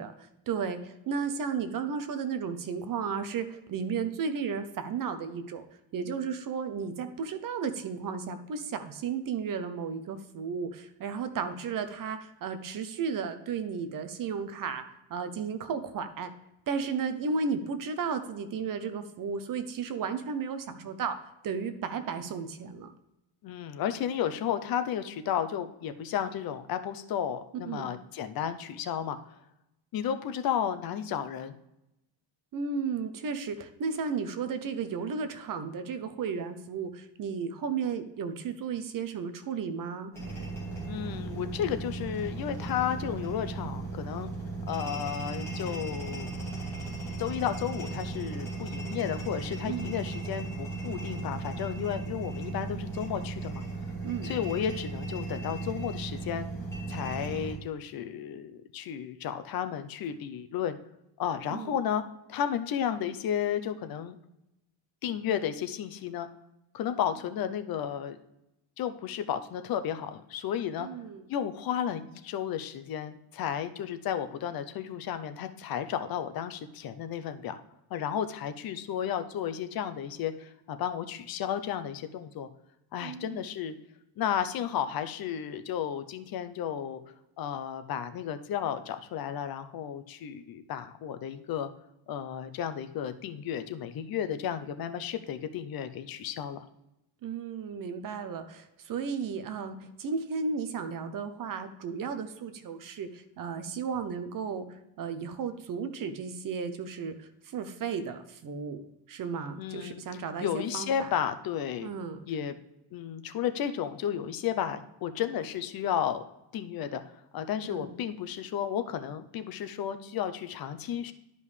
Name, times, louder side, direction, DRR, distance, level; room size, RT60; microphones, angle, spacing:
voice 1, 0.0-5.6 5.9-14.8 15.1-16.3 16.7-21.2 21.4-22.9 27.7-27.9 32.5-40.1 49.6-49.9 54.0-54.3 61.5-61.7 70.8-71.2 83.0-83.4 97.2-104.7 105.0-108.8 109.1-111.1 111.8-112.2 117.7-117.9, right 5 dB, 45° right, 10 dB, 0.8 m, -34 dB
voice 2, 23.4-29.2 29.9-31.6 40.9-44.3 44.7-46.3 47.2-53.6 54.2-56.5 56.9-60.8 61.2-62.0 62.3-64.2 65.0-66.3 66.7-68.2 68.8-70.9 71.3-77.6 77.9-82.5 82.9-83.7 84.2-87.0 87.4-91.7 92.1-96.7 109.6-111.9 112.3-112.6 112.9-116.2 116.5-117.0 117.3-121.1, left 9 dB, 50° left, 10 dB, 0.7 m, -33 dB
sound 1, 40.1-57.5, right 3 dB, 5° left, 2.5 m, -36 dB
11.0 x 5.3 x 3.2 m, 0.89 s
cardioid pair, 175°, 48 cm